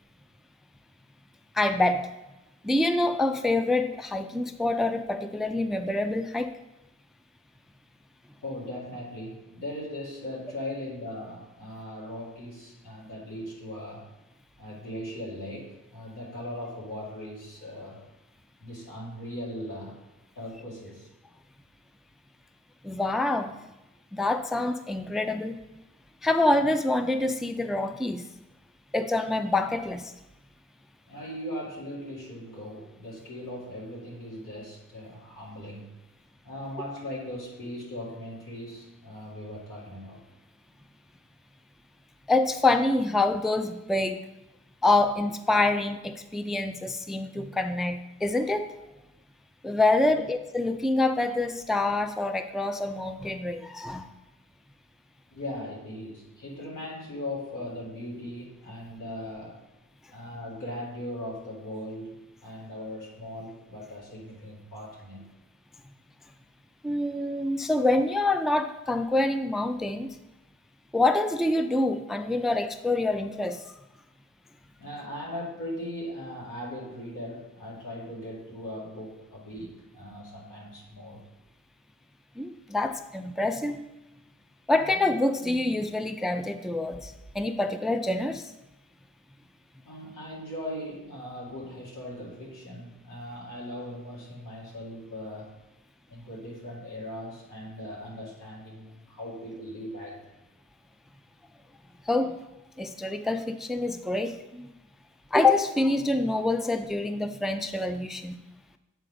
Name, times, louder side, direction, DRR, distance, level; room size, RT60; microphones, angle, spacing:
voice 1, 1.5-2.1 2.6-6.5 22.8-23.5 24.1-25.6 26.2-28.3 28.9-30.1 42.3-44.3 44.8-48.8 49.6-54.1 66.8-70.1 70.9-73.7 82.4-83.8 84.7-88.5 102.1-102.4 102.8-104.7 105.3-108.4, left 2 dB, ahead, 8 dB, 0.3 m, -26 dB
voice 2, 8.4-14.1 14.6-18.0 18.6-20.0 20.4-21.1 31.1-36.0 36.4-40.2 50.0-50.2 55.3-59.6 60.1-65.3 74.8-81.2 89.8-95.5 96.1-100.2, left 1 dB, 90° left, -5 dB, 2.5 m, -39 dB
7.7 x 3.9 x 4.9 m, 0.96 s
cardioid pair, 80°, 30 cm